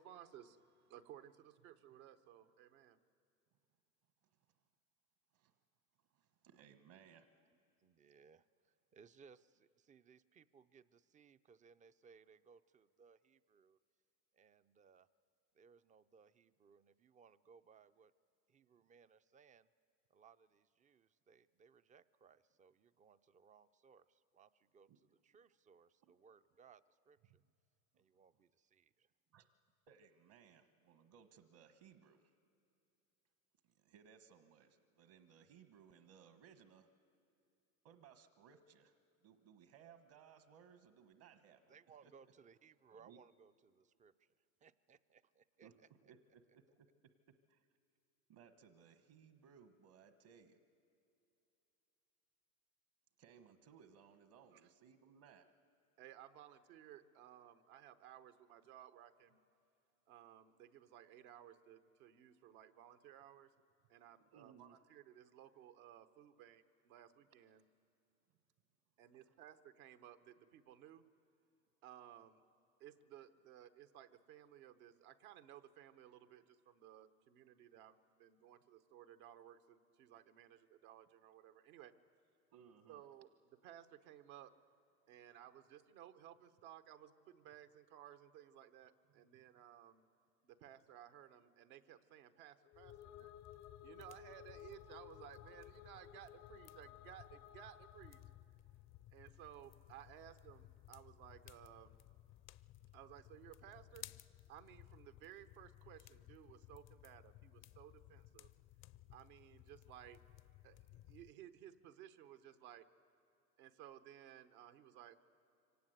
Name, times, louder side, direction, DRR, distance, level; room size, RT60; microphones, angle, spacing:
voice 1, 0.0-3.0 54.5-54.6 56.0-59.4 60.1-63.5 63.9-67.6 69.0-71.0 71.8-72.4 72.8-81.9 82.9-83.3 83.6-84.5 85.1-90.1 90.4-93.3 93.8-98.2 99.1-102.0 102.9-104.1 104.5-108.5 109.1-110.2 110.6-112.9 113.6-115.2, right 11 dB, 70° right, 9 dB, 1.3 m, -58 dB
voice 2, 6.1-7.2 24.9-25.0 26.0-26.1 29.3-29.4 29.9-32.3 33.6-36.9 37.8-38.9 39.2-41.8 42.0-42.1 42.9-43.2 45.6-45.7 46.0-46.9 47.5-47.7 48.3-50.6 53.2-55.5 64.2-64.8 82.5-83.0, right 7 dB, 50° right, 8 dB, 1.4 m, -63 dB
voice 3, 7.8-13.8 14.3-15.1 15.5-18.1 18.5-19.7 20.1-27.4 27.9-29.1 41.7-44.3 44.6-46.1, right 6 dB, 20° right, 14 dB, 0.4 m, -66 dB
sound 1, 92.6-98.4, left 11 dB, 90° left, 1.2 m, -57 dB
sound 2, 92.7-111.3, left 15 dB, 40° left, 0.6 m, -60 dB
24.5 x 18.0 x 8.0 m, 2.8 s
hypercardioid pair, 95°, 45 cm